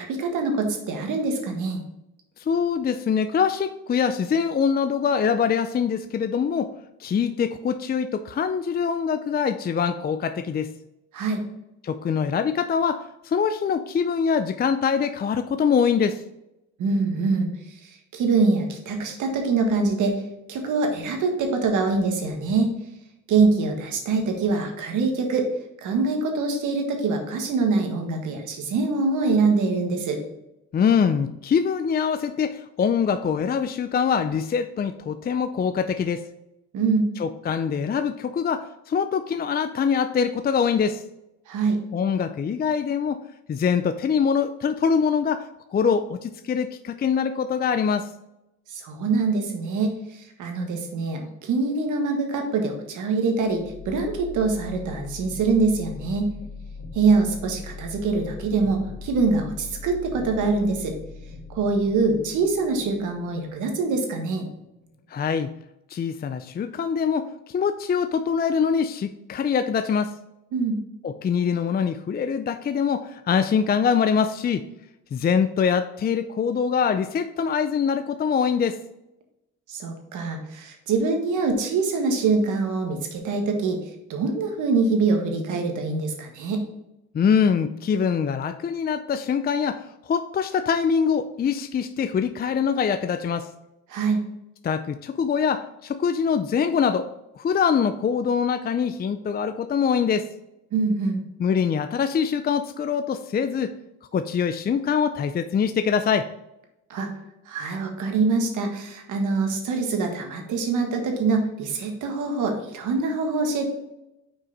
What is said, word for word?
浴び方のコツってあるんですかね？そうですね。クラシックや自然音などが選ばれやすいんですけれども、聴いて心地よいと感じる音楽が一番効果的です。はい。曲の選び方は、その日の気分や時間帯で変わることも多いんです。うんうん。気分や帰宅した時の感じで曲を選ぶってことが多いんですよね。元気を出したい時は明るい曲、考え事をしている時は歌詞のない音楽や自然音を選んでいるんです。うん、気分に合わせて音楽を選ぶ習慣はリセットにとても効果的です。うん。直感で選ぶ曲がその時のあなたに合っていることが多いんです。はい。音楽以外でも自然と手にもの取る取るものが心を落ち着けるきっかけになることがあります。そうなんですね。あのですね、お気に入りのマグカップでお茶を入れたり、ブランケットを触ると安心するんですよね。部屋を少し片付けるだけでも気分が落ち着くってことがあるんです。こういう小さな習慣も役立つんですかね？はい。小さな習慣でも気持ちを整えるのにしっかり役立ちます。うん。お気に入りのものに触れるだけでも安心感が生まれますし、自然とやっている行動がリセットの合図になることも多いんです。そっか。自分に合う小さな習慣を見つけたいとき、どんな風に日々を振り返るといいんですかね？うん、気分が楽になった瞬間やほっとしたタイミングを意識して振り返るのが役立ちます。はい。帰宅直後や食事の前後など、普段の行動の中にヒントがあることも多いんです。うんうん。無理に新しい習慣を作ろうとせず、心地よい瞬間を大切にしてください。あ、はい、わかりました。あの、ストレスが溜まってしまった時のリセット方法、いろんな方法を教え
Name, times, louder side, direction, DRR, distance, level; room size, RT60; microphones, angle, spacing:
voice 1, 0.0-1.8 11.1-11.4 16.8-20.1 20.5-22.7 23.3-25.5 25.8-30.2 36.7-37.1 41.5-41.8 48.7-56.3 56.9-60.9 61.5-64.5 70.5-70.8 79.7-83.8 84.1-86.6 93.9-94.2 100.7-101.2 106.9-107.1 107.5-113.7, right 4 dB, 80° right, 3 dB, 1.6 m, -24 dB
voice 2, 2.4-6.7 7.0-10.7 11.8-16.2 30.7-36.2 37.2-41.0 41.9-43.2 43.5-48.1 65.1-65.5 65.9-70.1 71.0-74.6 75.1-78.8 87.1-93.5 94.6-97.1 97.4-100.3 101.4-103.7 104.1-106.3, left 6 dB, 30° left, 10 dB, 0.4 m, -24 dB
sound 1, 53.4-65.3, left 4 dB, 70° left, 2.1 m, -40 dB
6.2 x 4.8 x 5.2 m, 0.91 s
cardioid pair, 90°, 30 cm